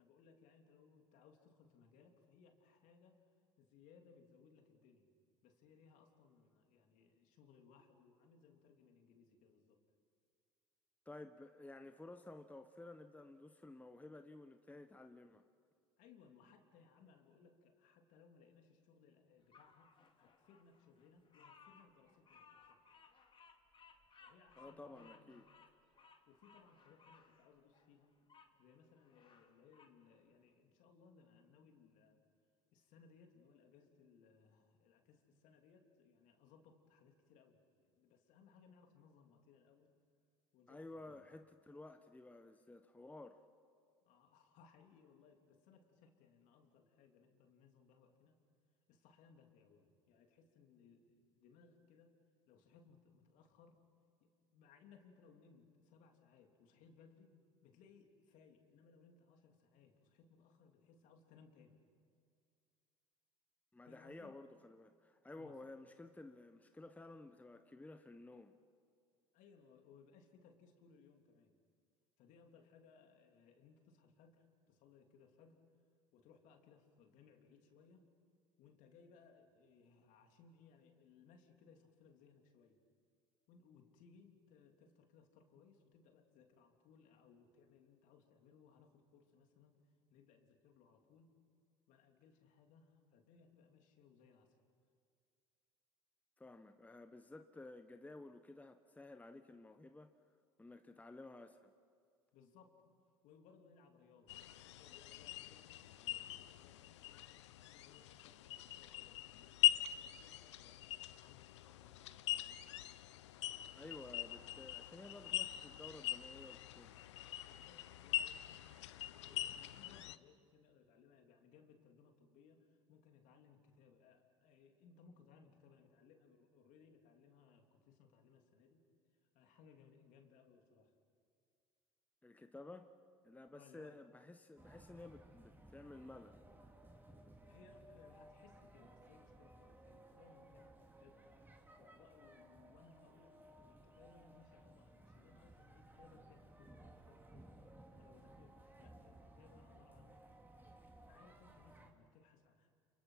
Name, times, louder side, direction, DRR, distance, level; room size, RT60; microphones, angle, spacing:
voice 1, 0.0-3.2 3.6-5.1 5.4-9.8 16.0-22.8 24.2-25.4 26.3-28.1 28.6-32.2 32.7-39.9 40.5-41.2 44.0-48.4 48.9-52.1 52.5-53.8 54.2-57.4 57.6-61.8 63.9-64.4 65.3-65.6 69.3-71.5 72.2-75.6 76.1-78.1 78.6-82.8 83.5-89.8 90.1-91.3 91.9-94.6 102.3-102.9 103.2-112.5 117.3-128.8 129.3-130.9 133.5-134.0 137.4-141.2 141.8-147.5 147.9-150.3 151.0-152.7, left 6 dB, 60° left, 4 dB, 3.3 m, -66 dB
voice 2, 11.0-15.5 24.6-25.4 40.7-43.4 63.7-68.6 96.4-100.1 100.6-101.7 113.7-116.9 132.2-132.9 133.2-136.4, left 2 dB, 10° left, 8 dB, 1.2 m, -54 dB
Bird vocalization bird call bird song, 19.5-28.5 29.0-30.0, left 5 dB, 35° left, 2.4 m, -65 dB
sound 1, 104.3-120.2, left 14 dB, 75° left, 0.7 m, -42 dB
sound 2, 134.6-151.9, right 1 dB, 15° right, 3.0 m, -60 dB
29.5 x 29.5 x 5.9 m, 2.2 s
hypercardioid pair, 70°, 15 cm